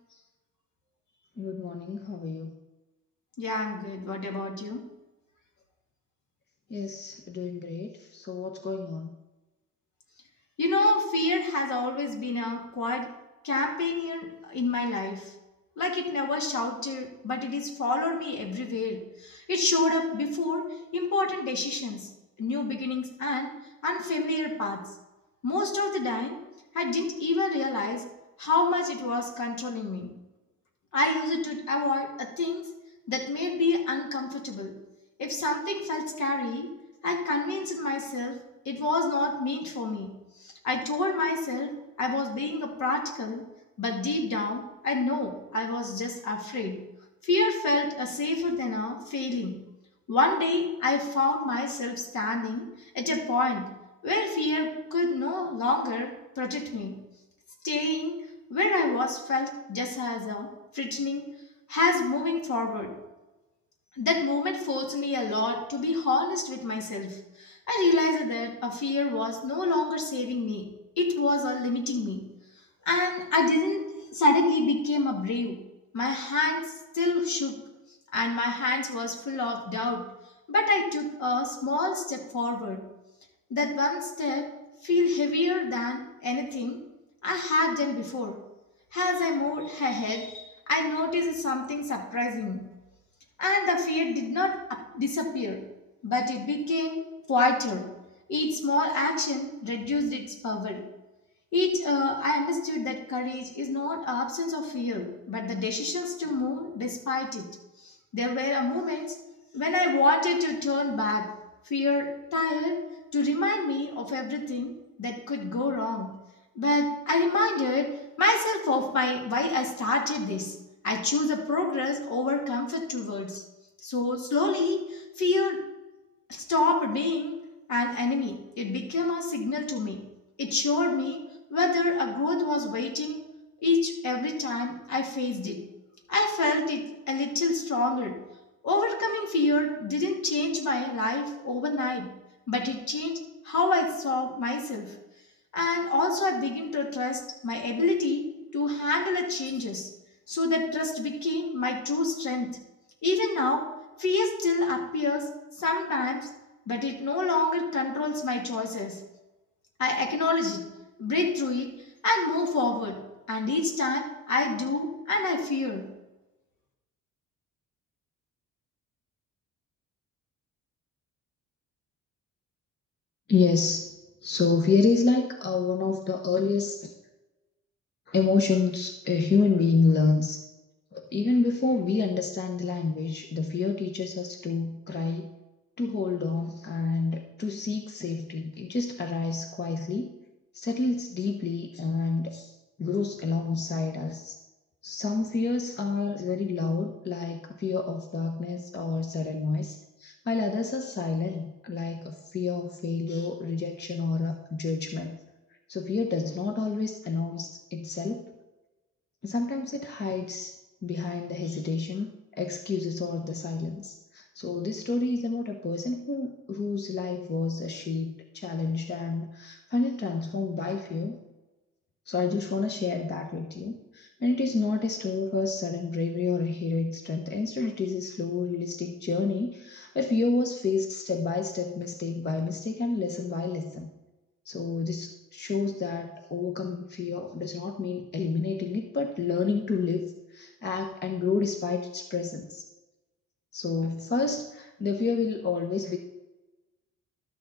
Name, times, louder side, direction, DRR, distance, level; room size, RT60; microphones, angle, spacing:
voice 1, 1.4-2.5 6.7-9.2 173.3-173.9 174.2-176.9 178.1-180.4 180.9-185.3 185.8-190.1 190.5-194.4 194.8-205.2 205.7-208.3 209.2-210.5 210.8-221.2 222.1-233.9 234.5-242.6 243.5-246.0, left 4 dB, 35° left, 4 dB, 1.0 m, -29 dB
voice 2, 3.4-4.9 10.6-13.1 13.4-15.3 15.8-20.7 20.9-22.1 22.4-23.5 23.8-24.8 25.4-26.4 26.7-28.1 28.4-30.1 30.9-32.6 33.1-34.7 35.2-36.7 37.0-38.4 38.7-40.1 40.4-41.7 42.0-43.4 43.8-46.8 47.2-49.6 50.1-52.7 52.9-53.7 54.0-57.0 57.6-58.2 58.5-61.2 61.7-62.9 64.0-70.7 71.0-72.2 72.9-73.8 74.1-75.6 75.9-76.6 76.9-77.6 78.1-80.0 80.5-82.8 83.5-84.5 84.8-86.8 87.2-88.4 88.9-92.6 93.4-95.6 96.0-97.0 97.3-97.9 98.3-100.8 101.5-107.5 107.8-109.2 109.5-111.3 111.7-112.8 113.1-116.1 116.6-117.9 118.2-120.6 120.8-123.4 123.8-125.6 126.3-127.4 127.7-130.0 130.4-131.2 131.5-133.2 133.6-135.6 136.1-138.2 138.6-142.1 142.5-143.2 143.4-144.9 145.5-148.2 148.5-149.9 150.3-152.6 153.0-153.7 154.0-155.3 155.6-156.3 156.7-159.0 159.8-160.6 161.0-161.7 162.0-163.0 163.3-165.9, left 3 dB, 70° left, 2 dB, 2.2 m, -27 dB
12.0 x 6.7 x 4.0 m, 1.0 s
cardioid pair, 90°, 30 cm